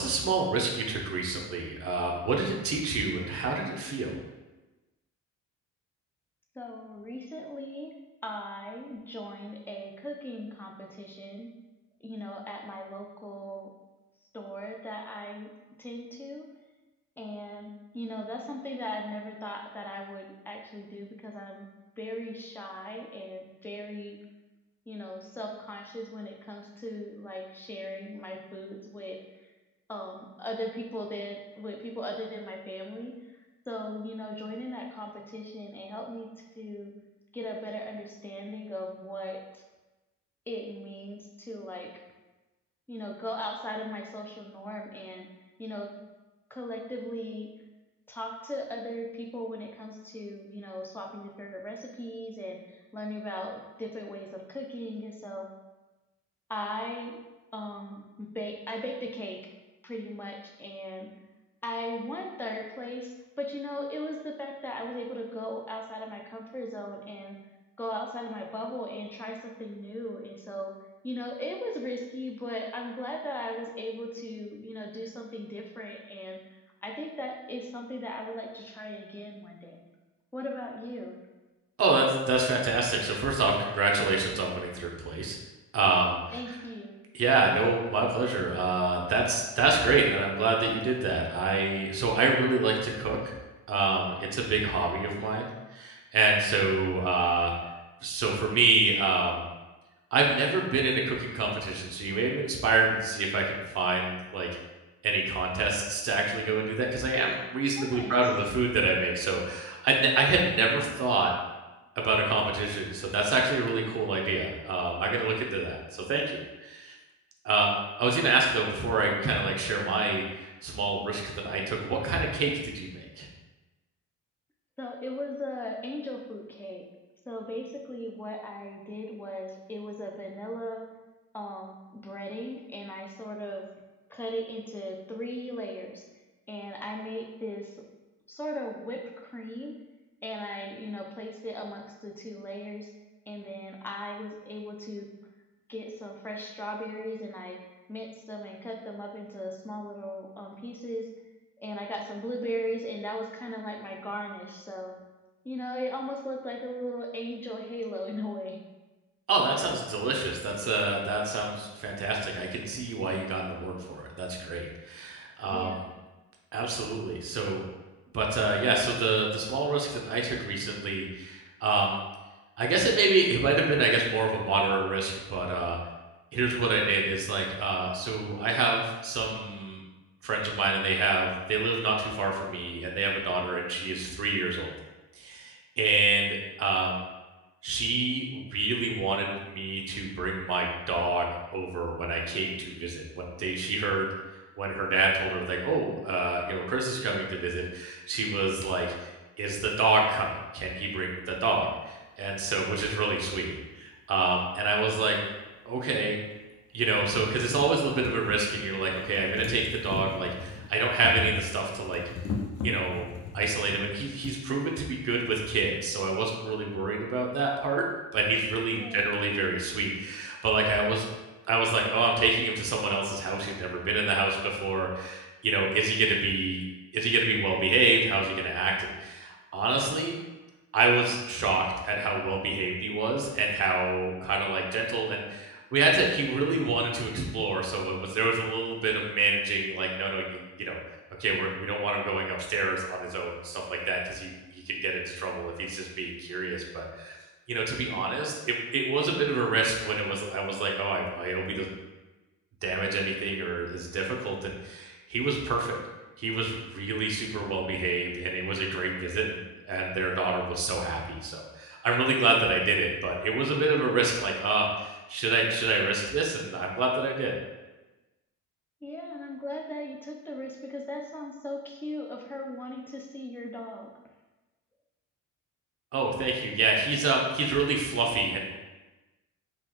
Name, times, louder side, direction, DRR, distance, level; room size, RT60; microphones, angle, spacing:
voice 1, 0.0-4.2 81.8-85.4 85.7-86.6 87.1-93.3 93.7-97.5 98.0-99.4 100.1-104.5 105.0-111.3 112.0-117.0 117.4-117.7 118.0-123.3 159.3-165.8 166.5-167.6 168.1-172.0 172.6-175.8 176.3-179.8 180.2-184.7 185.2-187.0 187.6-194.1 194.6-205.2 205.7-206.2 206.7-212.0 212.6-213.0 213.3-217.9 218.1-221.1 221.5-226.6 226.9-230.1 230.7-240.8 241.2-247.2 247.5-251.7 252.6-255.8 256.2-267.3 275.9-278.4, right 3 dB, 50° right, 0 dB, 0.7 m, -27 dB
voice 2, 6.6-7.9 8.2-11.5 12.0-13.7 14.3-15.5 15.8-16.4 17.2-21.7 22.0-24.2 24.9-29.2 29.9-33.1 33.7-36.3 36.6-36.9 37.3-39.6 40.5-41.9 42.9-45.3 45.6-45.9 46.5-47.5 48.1-55.5 56.5-57.2 57.5-59.4 59.8-61.1 61.6-67.4 67.8-70.7 71.0-79.9 80.3-81.2 86.3-86.9 107.8-108.2 124.8-126.8 127.3-130.8 131.3-133.7 134.1-136.0 136.5-137.8 138.3-139.7 140.2-142.9 143.3-145.1 145.7-147.6 147.9-151.1 151.6-154.9 155.4-158.6 165.5-165.8 218.7-219.1 268.8-273.9, equal, 5° left, 1 dB, 0.5 m, -38 dB
sound 1, 204.8-204.9 205.9-206.0 206.4-206.5 206.8-214.4 215.3-215.4 215.6-215.7, left 5 dB, 75° left, 0.6 m, -38 dB
3.9 x 2.4 x 3.0 m, 1.1 s
cardioid pair, 90°, 30 cm